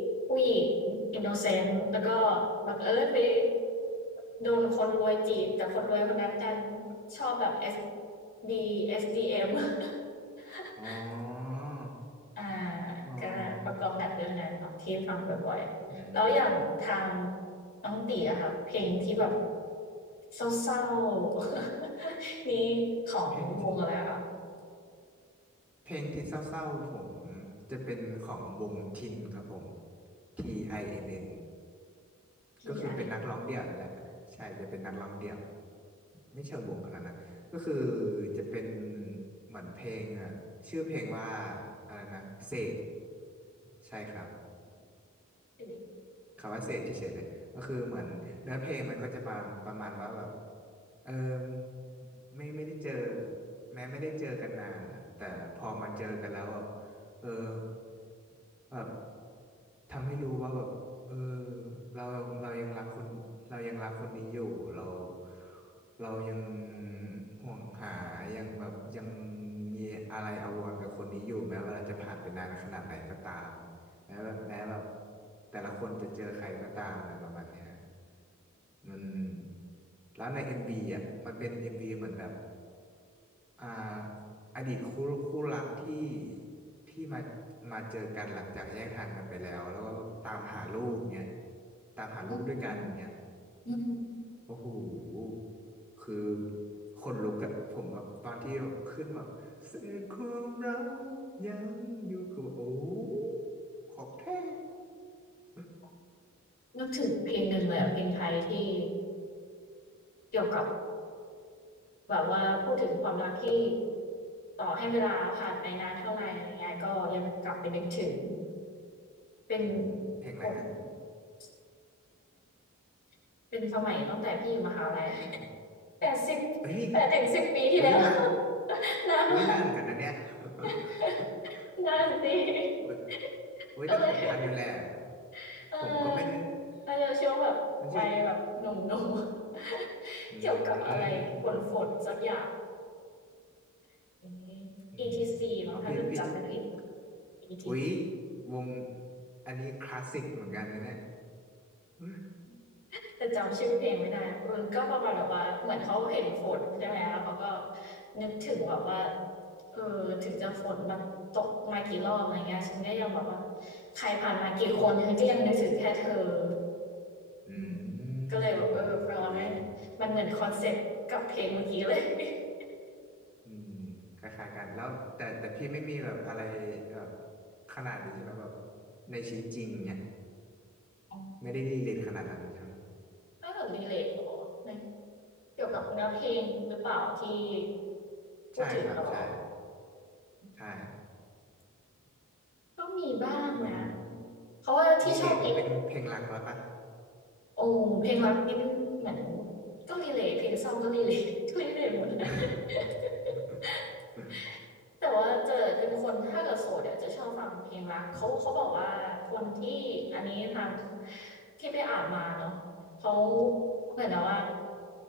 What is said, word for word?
ผู้หญิงอินโนเซนต์แล้วก็บังเอิญไปโดนคนรวยจีบแต่คนรวยคนนั้นดันชอบแบบ เอส ดี เอส ดี เอ็ม อ๋ออ่าก็ประกอบกับเรื่องนั้นเนาะที่ฟังบ่อยๆแล้วอย่างทางน้องตีอะค่ะเพลงที่แบบเศร้าๆนี่ของวงอะไรอะคะเพลงที่เศร้าๆผมจะเป็นของวงทินครับผม ที ไอ เอ็น เอ็น ก็คือเป็นนักร้องเดี่ยวนั่นแหละใช่จะเป็นนักร้องเดี่ยวไม่เชิงวงขนาดนั้นก็คือจะเป็นเหมือนเพลงอะชื่อเพลงว่าอะไรนะเศษใช่ครับคำว่าเศษเฉยๆเลยก็คือเหมือนเนื้อเพลงมันก็จะประประมาณว่าแบบเออไม่ไม่ได้เจอแม้ไม่ได้เจอกันนานแต่พอมาเจอกันแล้วเออแบบทำให้รู้ว่าแบบเออเราเรายังรักคนเรายังรักคนนี้อยู่เราเรายังห่วงหายังแบบยังมีอะไรอาวรณ์กับคนนี้อยู่แม้ว่าเราจะผ่านไปนานขนาดไหนก็ตามแม้แบบแม้แบบแต่ละคนจะเจอใครก็ตามอะไรประมาณนี้มันแล้วใน เอ็ม วี อ่ะมันเป็น เอ็ม วี เหมือนแบบอ่าอดีตคู่คู่รักที่ที่มามาเจอกันหลังจากแยกทางกันไปแล้วแล้วก็ตามหาลูกเนี่ยตามหาลูกด้วยกันเนี่ยโอ้โหคือคนลุกอะผมแบบตอนที่ขึ้นแบบเสียงความรักยังอยู่กับโอ้ของแท้นึกถึงเพลงหนึ่งเลยเพลงไทยที่เกี่ยวกับแบบว่าพูดถึงความรักที่ต่อให้เวลาผ่านไปนานเท่าไหร่อะไรเงี้ยก็ยังกลับไปนึกถึงเป็นเพลงอะไรนะเป็นสมัยตั้งแต่พี่อยู่มหาลัยแปดสิบแปดถึงสิบปีที่แล้วนานมากกันนะเนี่ยนานสิโอ้ยแต่ผมทันอยู่แหละผมก็ไม่น่าจะช่วงแบบใจแบบหนุ่มๆเกี่ยวกับอะไรฝนฝนสักอย่าง อี ที ซี เนาะถ้าจำไม่ผิดอุ้ยวงอันนี้คลาสสิกเหมือนกันนะเนี่ยแต่จำชื่อเพลงไม่ได้มันก็ประมาณแบบว่าเหมือนเขาเห็นฝนใช่ไหมแล้วเขาก็นึกถึงแบบว่าเออถึงจะฝนมันตกมากี่รอบอะไรเงี้ยฉันก็ยังแบบว่าใครผ่านมากี่คนฉันก็ยังนึกถึงแค่เธอก็เลยแบบเออเพราะนั้นมันเหมือนคอนเซ็ปต์กับเพลงเมื่อกี้เลยอืมคล้ายๆกันแล้วแต่แต่พี่ไม่มีแบบอะไรแบบขนาดนี้แล้วแบบในชีวิตจริงเนี่ยไม่ได้รีเลทขนาดนั้นครับไม่ถึงรีเลทหรอเกี่ยวกับเนื้อเพลงหรือเปล่าที่ใช่ครับใช่ใช่ก็มีบ้างนะเพราะว่าที่ชอบเป็นเพลงรักแล้วปะโอ้เพลงรักนี่เหมือนก็รีเลทเพลงเศร้าก็รีเลทก็รีเลทหมดนะแต่ว่าเจอเป็นคนถ้าเกิดโสดจะชอบฟังเพลงรักเขาเขาบอกว่าคนที่อันนี้ทางที่ไปอ่านมาเนาะเขาเหมือนว่า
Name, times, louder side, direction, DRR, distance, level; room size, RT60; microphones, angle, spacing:
voice 1, 0.3-3.5 4.4-6.8 7.1-7.8 8.4-9.9 10.4-11.0 12.4-15.7 16.1-17.3 17.8-19.4 20.3-24.2 32.6-33.0 45.6-45.9 92.3-92.8 93.7-94.0 106.7-108.9 110.3-110.7 112.1-113.8 114.6-118.3 119.5-119.9 120.4-120.7 123.5-125.3 126.0-126.4 126.9-128.3 128.7-129.6 130.6-131.2 131.8-132.7 133.1-133.3 133.9-134.5 135.3-136.3 136.9-137.6 137.9-139.3 139.5-142.5 144.2-144.7 145.0-146.6 147.5-147.7 152.9-159.2 159.7-161.1 161.3-166.6 167.5-167.8 168.3-169.6 170.0-170.8 171.1-172.3 181.1-181.3 183.4-184.8 185.6-187.7 188.6-189.3 192.8-193.8 194.6-195.6 197.6-199.4 199.9-203.9 204.3-204.6 205.0-212.5 213.0-213.6 214.0-214.4, left 1 dB, 45° left, -3 dB, 3.6 m, -31 dB
voice 2, 10.8-11.9 13.0-13.7 15.9-16.3 23.3-23.5 25.8-29.7 30.4-31.4 32.7-33.9 34.3-35.4 36.3-39.2 39.5-40.3 40.6-42.7 43.8-44.3 46.4-47.2 47.5-50.3 51.0-51.7 52.3-53.3 53.7-56.9 57.2-57.6 58.7-58.9 59.9-60.7 61.1-63.2 63.5-65.7 66.0-73.7 74.1-74.8 75.5-77.8 78.8-79.5 80.1-82.3 83.6-84.1 84.5-86.4 86.9-87.3 87.6-91.3 92.0-93.1 94.5-95.3 96.0-96.4 97.0-103.4 103.9-104.6 105.6-105.7 119.6-120.7 126.6-126.9 127.8-128.2 129.3-130.9 131.6-131.7 132.2-132.3 132.8-133.0 133.8-135.0 135.5-136.4 137.8-138.1 140.3-141.3 144.9-145.3 145.7-146.3 147.6-148.1 148.4-148.9 149.4-151.0 152.0-152.2 167.4-169.7 173.4-177.1 177.7-178.5 179.1-180.0 181.4-182.7 188.5-189.4 190.6-190.9 193.5-193.8 195.0-196.6 202.2-202.5 202.8-202.9 203.3-203.6 204.2-204.4 208.1-208.2, equal, 5° right, -4 dB, 3.2 m, -39 dB
20.0 x 16.0 x 2.6 m, 2.2 s
head